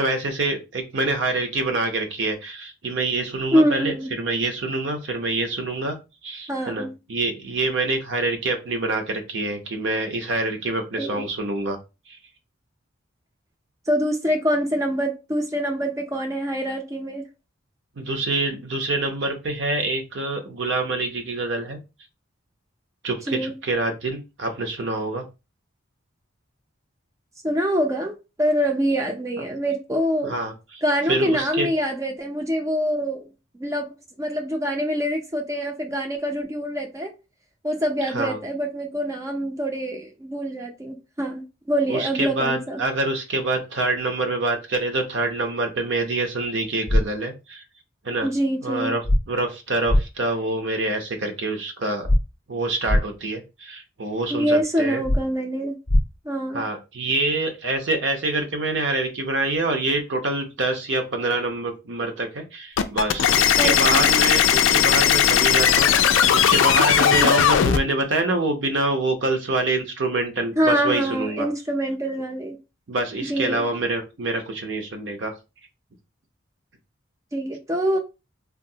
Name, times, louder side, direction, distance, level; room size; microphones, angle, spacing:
voice 1, 0.0-6.0 6.2-11.8 12.1-12.2 18.0-21.8 23.0-25.2 30.2-30.8 31.1-31.7 38.1-38.4 41.9-47.6 48.0-48.3 48.6-52.1 52.5-55.0 56.5-71.5 72.9-75.4, right 2 dB, 60° right, 0.7 m, -26 dB
voice 2, 3.5-4.1 6.5-6.9 11.0-11.2 13.9-17.2 23.3-23.5 27.4-30.4 30.8-33.2 33.5-37.1 37.6-42.8 48.2-48.9 54.3-55.7 56.3-56.6 63.6-64.1 67.2-67.3 70.6-72.6 73.3-73.6 77.3-78.0, equal, 15° right, 0.4 m, -25 dB
sound 1, 46.9-47.0 49.1-49.2 49.9-50.0 52.1-52.2 52.9-53.0 55.1-55.2 55.9-56.0, left 1 dB, 30° left, 0.6 m, -17 dB
sound 2, 62.8-67.8, left 8 dB, 70° left, 0.3 m, -17 dB
3.6 x 2.0 x 2.7 m
head